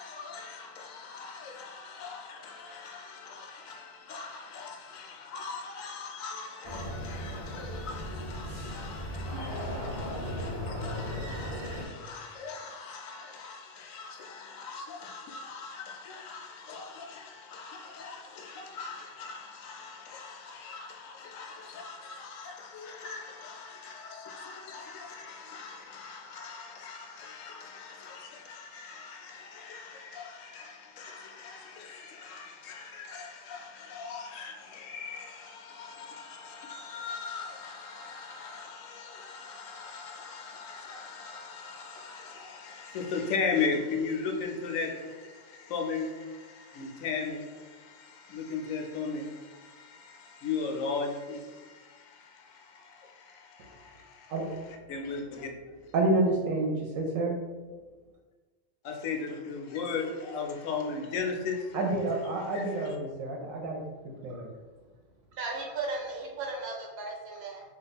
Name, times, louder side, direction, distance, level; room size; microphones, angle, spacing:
voice 1, 0.0-54.3 54.7-55.5 55.9-56.0 58.8-61.8 62.4-63.0, left 5 dB, 85° left, 1.0 m, -38 dB
sound 1, 6.6-11.9, equal, 30° right, 0.6 m, -36 dB
voice 2, 55.9-57.4 61.7-63.8 64.2-64.5, right 2 dB, 85° right, 1.0 m, -28 dB
voice 3, 65.4-67.7, right 3 dB, 60° right, 1.0 m, -36 dB
2.6 x 2.3 x 4.0 m
omnidirectional pair, 1.3 m